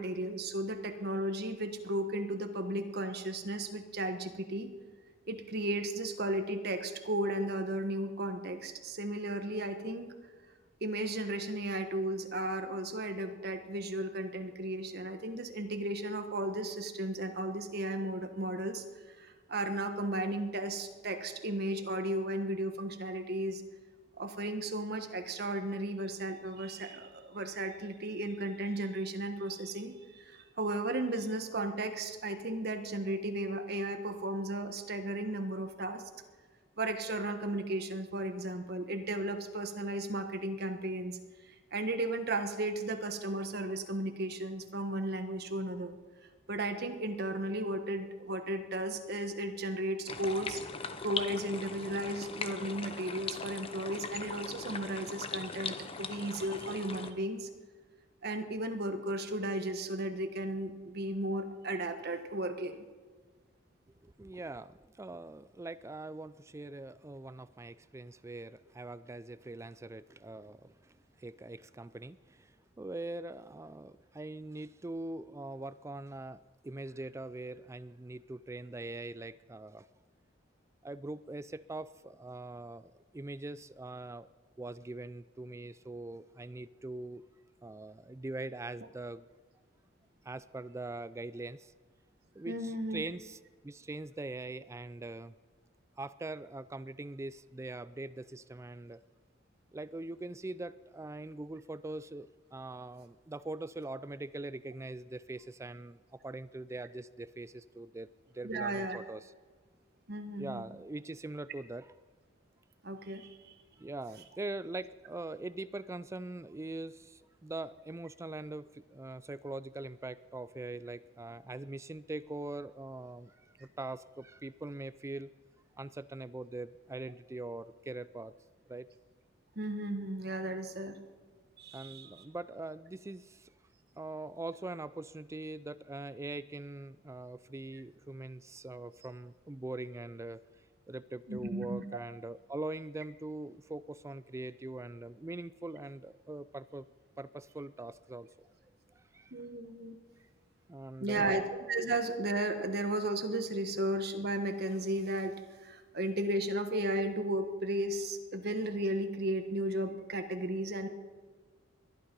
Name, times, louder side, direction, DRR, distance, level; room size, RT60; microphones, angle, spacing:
voice 1, 0.0-4.7 5.3-10.1 10.8-18.8 19.2-23.6 24.2-36.0 36.8-41.2 41.7-45.9 46.5-50.6 51.0-57.5 58.2-62.8 92.5-93.0 108.4-109.0 110.1-110.7 112.8-113.5 129.6-131.0 131.6-132.2 141.3-141.8 149.3-150.0 151.0-151.4 151.7-155.3 155.6-160.9, right 1 dB, 60° right, 7 dB, 1.4 m, -35 dB
sound 1, 50.1-57.1, left 4 dB, 30° left, 0.9 m, -40 dB
voice 2, 64.0-70.8 71.2-79.9 80.8-84.3 84.6-87.2 87.6-89.3 90.3-91.7 92.4-93.4 93.6-95.4 96.0-99.0 99.7-108.1 108.3-109.3 110.4-111.9 113.8-125.3 125.8-128.3 128.7-128.9 131.7-133.5 134.0-140.4 140.9-146.9 147.2-148.3 149.0-149.3 150.7-151.4, right 2 dB, 15° right, 16 dB, 0.4 m, -42 dB
21.0 x 11.5 x 5.4 m, 1.5 s
head